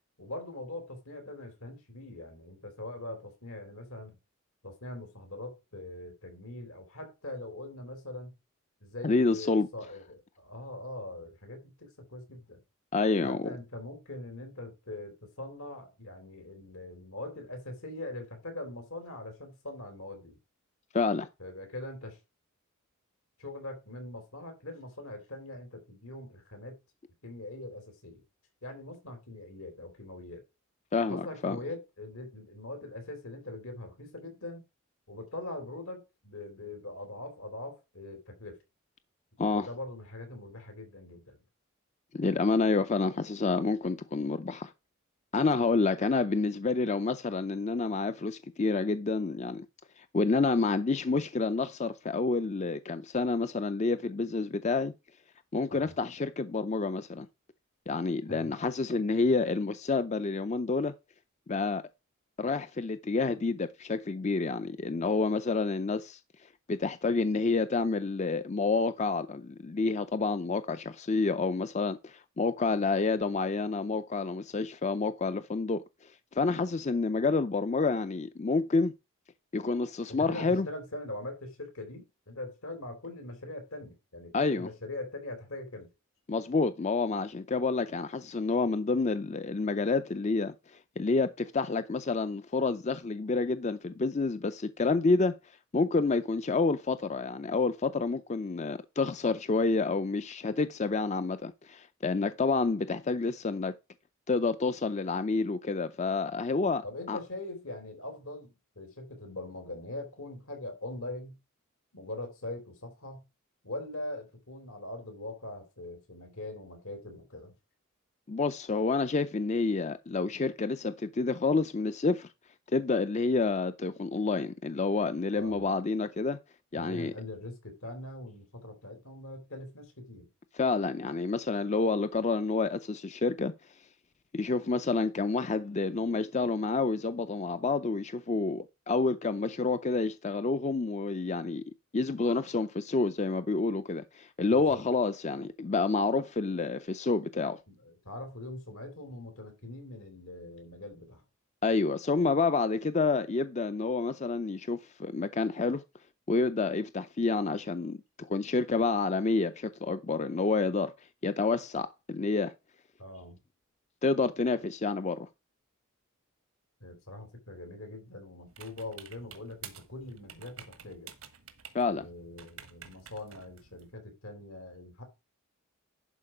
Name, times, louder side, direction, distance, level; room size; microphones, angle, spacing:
voice 1, 0.2-4.2 4.6-8.3 8.8-12.6 13.2-20.4 21.4-22.2 23.4-26.8 27.2-28.2 28.6-30.4 31.1-34.6 35.1-38.6 39.5-41.4 55.7-56.0 58.3-58.5 80.1-85.9 106.8-111.4 111.9-113.2 113.6-117.5 125.3-125.7 126.8-130.3 144.5-144.8 147.7-151.2 163.0-163.4 166.8-171.1 172.0-175.0, left 2 dB, 90° left, 3.8 m, -42 dB
voice 2, 9.0-9.7 12.9-13.5 20.9-21.3 30.9-31.6 39.4-39.7 42.1-44.7 45.3-49.7 50.0-54.9 55.5-57.3 57.9-60.9 61.5-61.8 62.4-66.2 66.7-75.8 76.3-78.9 79.5-80.7 84.3-84.7 86.3-90.5 91.0-95.3 95.7-103.7 104.3-107.2 118.3-122.3 122.7-126.4 126.7-127.1 130.6-133.5 134.3-141.6 141.9-147.6 151.6-155.8 156.3-160.9 161.2-162.5 164.0-165.3 171.7-172.1, left 3 dB, 35° left, 0.4 m, -29 dB
sound 1, 168.5-173.9, right 8 dB, 90° right, 1.4 m, -50 dB
11.0 x 4.7 x 4.9 m
head